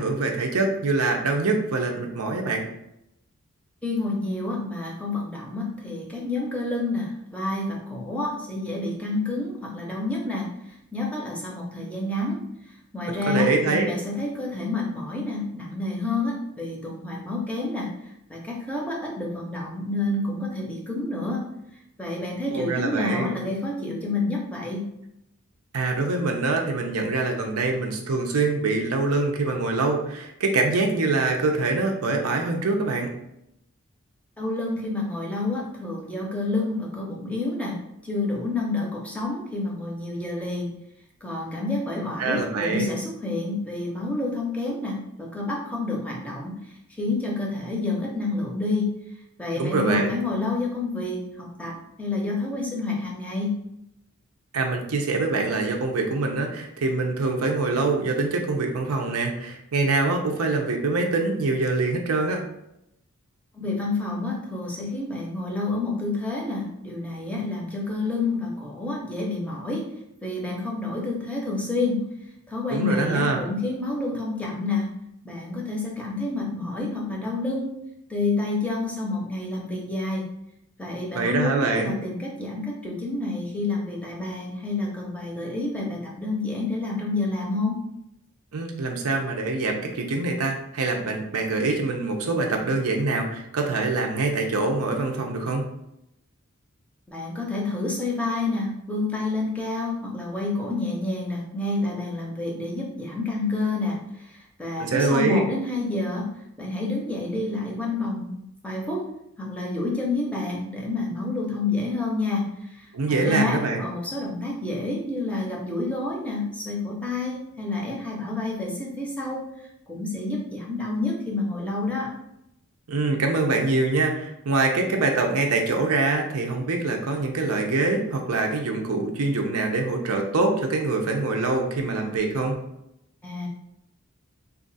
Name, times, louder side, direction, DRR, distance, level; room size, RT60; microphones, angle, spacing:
voice 1, 0.0-2.7 13.1-13.9 22.5-23.3 25.7-33.1 42.2-42.9 49.6-50.1 54.5-62.4 72.7-73.4 81.1-81.9 88.5-95.7 104.8-105.4 112.9-113.8 122.9-132.6, right 3 dB, 85° right, 2 dB, 0.6 m, -24 dB
voice 2, 3.8-10.5 10.9-12.4 12.9-17.9 18.3-21.4 22.0-24.9 34.4-40.7 41.2-46.5 47.0-49.0 49.4-51.7 52.0-53.6 63.5-69.8 70.2-72.0 72.5-74.9 75.2-77.7 78.1-80.2 80.8-87.8 97.1-106.3 106.6-108.4 108.6-109.0 109.4-119.4 119.9-122.1 133.2-133.5, left 2 dB, 5° left, -2 dB, 0.6 m, -29 dB
2.9 x 2.4 x 4.0 m, 0.82 s
head